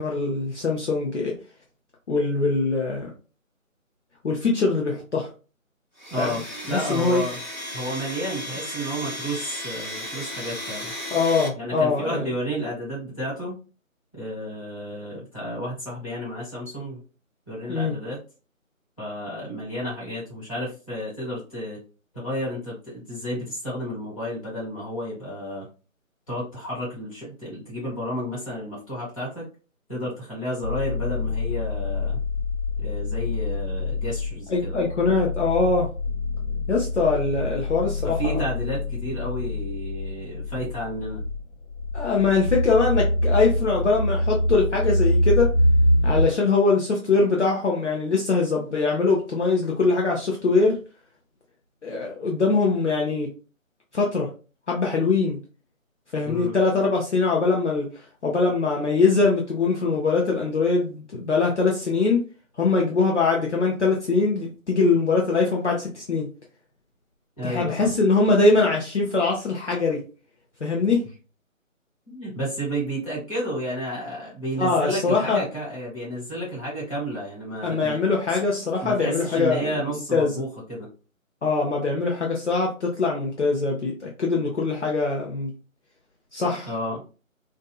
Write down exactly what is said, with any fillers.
السامسونج وال وال والفيتشر اللي بيحطها اه لا هو هو مليان، تحس ان هو متروس متروس حاجات فعلا. اه يعني كان في واحد بيوريني الاعدادات بتاعته آه بتاع واحد صاحبي يعني معاه سامسونج، بيوريني الاعدادات فمليانه حاجات ومش عارف تقدر تغير انت بت... ازاي بتستخدم الموبايل بدل ما هو يبقى تقعد تحرك الش... تجيب البرامج مثلا المفتوحه بتاعتك تقدر تخليها زراير بدل ما هي زي جيستشرز كده ايقونات. اه يا اسطى الحوار الصراحه في تعديلات كتير قوي فايته عننا. آه ما الفكره بقى انك ايفون عقبال ما يحطوا الحاجه زي كده علشان هو السوفت وير بتاعهم يعني لسه هيظبط يعملوا اوبتمايز لكل حاجه على السوفت وير قدامهم يعني فتره حبه حلوين فاهمني، ثلاث اربع سنين عقبال ما عقبال ما يظهر بتكون في الموبايلات الاندرويد بقى لها ثلاث سنين، هم يجيبوها بعد كمان ثلاث سنين تيجي الموبايلات الايفون بعد ست سنين. أيوة بحس ان هم دايما عايشين في العصر الحجري فاهمني، بس بيتاكدوا يعني بينزل آه لك الحاجه ك... بينزل لك الحاجه كامله يعني ما اما يعملوا حاجه الصراحه بيعملوا حاجه هي نص مطبوخه كده. اه ما بيعملوا حاجه الصراحه بتطلع ممتازه، بيتاكدوا ان كل حاجه صح. اه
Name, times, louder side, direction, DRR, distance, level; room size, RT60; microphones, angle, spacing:
voice 1, 0.0-1.3 2.1-3.1 4.2-5.3 6.2-6.3 6.7-7.2 11.1-12.2 17.7-18.0 34.5-35.9 36.7-38.4 41.9-45.5 46.0-50.8 51.8-53.3 53.9-54.3 54.7-55.4 56.1-57.9 58.2-62.2 62.6-66.3 67.4-70.0 70.6-71.0 74.6-75.4 77.6-80.3 81.4-85.5 86.3-86.7, left 3 dB, 55° left, -2 dB, 0.8 m, -22 dB
Domestic sounds home sounds, 6.0-11.5, left 1 dB, 35° right, 0.5 m, -35 dB
voice 2, 6.1-7.4 7.7-10.9 11.5-13.6 14.1-17.0 17.5-18.2 19.0-21.8 22.1-25.7 26.3-29.5 29.9-32.2 32.8-34.8 38.2-41.2 56.2-56.5 67.4-67.9 72.1-78.0 78.5-80.9 86.7-87.0, equal, 25° left, -7 dB, 1.3 m, -31 dB
sound 1, 30.6-46.3, left 1 dB, 75° left, 1.3 m, -25 dB
2.6 x 2.6 x 2.3 m, 0.35 s
figure-of-eight pair, 165°, 41 cm